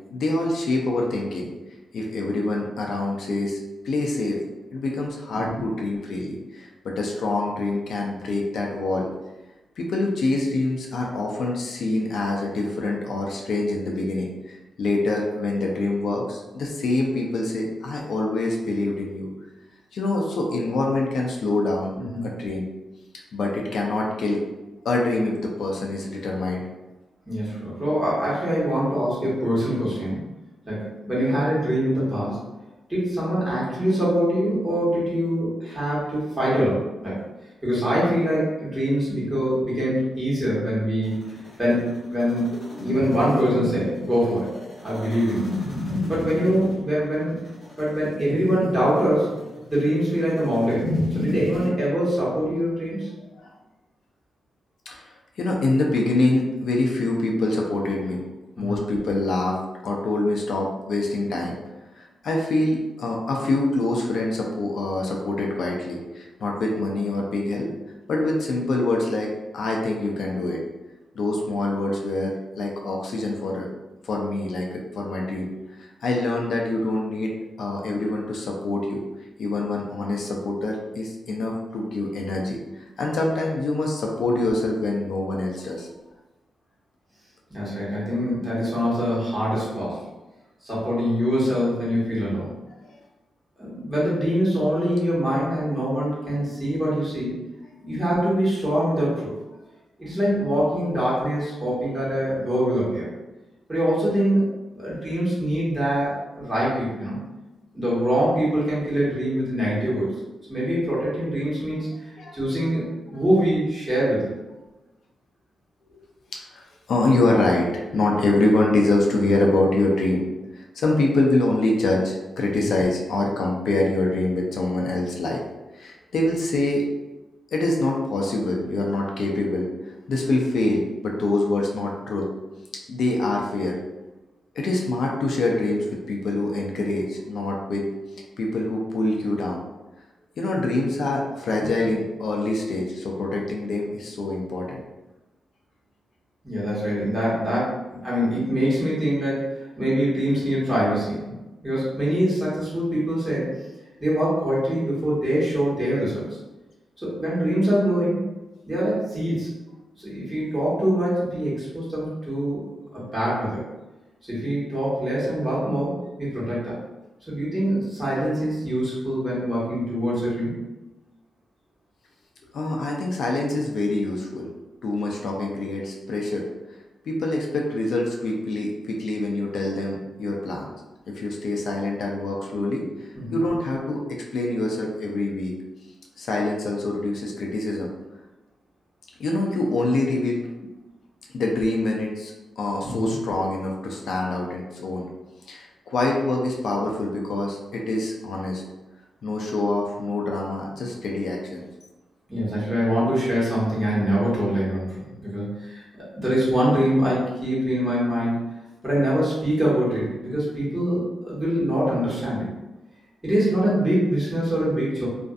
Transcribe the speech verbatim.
They all shape our thinking. If everyone around says, play safe, it becomes hard to dream freely. But a strong dream can break that wall. People who chase dreams are often seen as different or strange in the beginning. Later, when the dream works, the same people say, I always believed in you. You know, so environment can slow down a Mhm. dream, but it cannot kill a dream if the person is determined. Yes, bro. So uh, actually, I want to ask you a personal question. Like, when you had a dream in the past, did someone actually support you, or did you have to fight alone? Like, because I feel like dreams beco- became easier when we, when when even one person said, "Go for it, I believe in you." But when you when when but when everyone doubt us, the dreams feel like a mountain. So, did anyone ever support your dreams? You know, in the beginning, very few people supported me. Most Mhm. people laughed or told me stop wasting time. I feel uh, a few close friends suppo- uh, supported quietly, not with money or big help, but with simple words like, I think you can do it. Those small words were like oxygen for for me, like for my dream. I learned that you don't need uh, everyone to support you. Even one honest supporter is enough to give energy. And sometimes you must support yourself when no one else does. That's right. I think that is one of the hardest parts. Supporting yourself when you feel alone. When the dream is only in your mind and no one can see what you see, you have to be strong without proof. It's like walking in darkness, hoping that a door will appear. But I also think uh, dreams need the right people, you know. The wrong people can kill a dream with negative words. So maybe protecting dreams means choosing who we share with them. Uh, you are right. Not everyone deserves to hear about your dream. Some people will only judge, criticize, or compare your dream with someone else's life. They will say, it is not possible, you are not capable, this will fail, but those words not truth. They are fear. It is smart to share dreams with people who encourage, not with people who pull you down. You know, dreams are fragile in early stage, so protecting them is so important. Yeah, that's right. And that that I mean, it makes me think like maybe dreams need privacy because many successful people say they work quietly before they show their results. So when dreams are growing, they are like seeds. So if we talk too much, we expose them to a bad weather. So if we talk less and work more, we protect them. So do you think silence is useful when working towards a dream? Uh, I think silence is very useful. Too much talking creates pressure. People expect results quickly, quickly when you tell them your plans. If you stay silent and work slowly, you Mhm. don't have to explain yourself every week. Silence also reduces criticism. You know, you only reveal the dream when it's uh, so strong enough to stand out in its own. Quiet work is powerful because it is honest. No show off, no drama, just steady actions. Yes, actually, I want to share something I never told anyone from because uh, there is one dream I keep in my mind, but I never speak about it because people uh, will not understand it. It is not a big business or a big job.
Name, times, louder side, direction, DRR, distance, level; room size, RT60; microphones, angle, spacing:
voice 1, 0.1-1.5 1.9-3.6 3.8-4.4 4.7-9.1 9.8-19.3 19.9-21.9 22.2-22.7 23.3-24.4 24.8-26.6 53.4-53.5 54.9-58.2 58.6-59.6 59.8-61.6 61.9-67.7 68.1-70.6 71.2-73.7 74.0-75.5 75.8-77.3 77.6-79.0 79.4-85.9 112.2-112.4 115.9-116.0 116.3-120.2 120.5-125.4 125.7-126.9 127.5-129.7 130.1-132.3 132.9-133.8 134.6-137.8 138.4-139.6 140.4-144.8 172.5-174.5 174.8-176.4 177.1-180.7 181.1-185.5 186.2-187.9 189.2-190.4 191.3-195.1 195.5-198.6 199.2-201.7, left 2 dB, 75° left, 0 dB, 0.4 m, -25 dB
voice 2, 5.3-5.6 22.0-22.3 27.3-30.2 30.7-32.4 32.9-37.1 37.6-41.2 41.6-44.5 44.8-45.6 46.1-47.4 47.8-49.3 49.7-53.1 58.6-58.8 84.4-84.5 87.5-90.0 90.6-92.5 93.6-97.4 97.9-99.3 100.0-103.1 103.7-104.5 104.7-107.2 107.7-110.1 110.5-114.2 122.6-122.7 146.4-149.5 149.8-151.3 151.6-153.5 154.0-156.3 157.0-158.2 158.7-159.5 160.0-162.6 162.9-163.6 164.3-166.8 167.3-170.5 183.1-183.4 192.8-193.1 202.3-205.8 206.2-208.3 208.8-212.5 213.2-215.1, equal, 15° right, -8 dB, 1.3 m, -24 dB
sound 1, 41.0-51.7, left 2 dB, 50° left, 1.0 m, -31 dB
2.4 x 2.4 x 2.3 m, 1.1 s
cardioid pair, 100°, 0 cm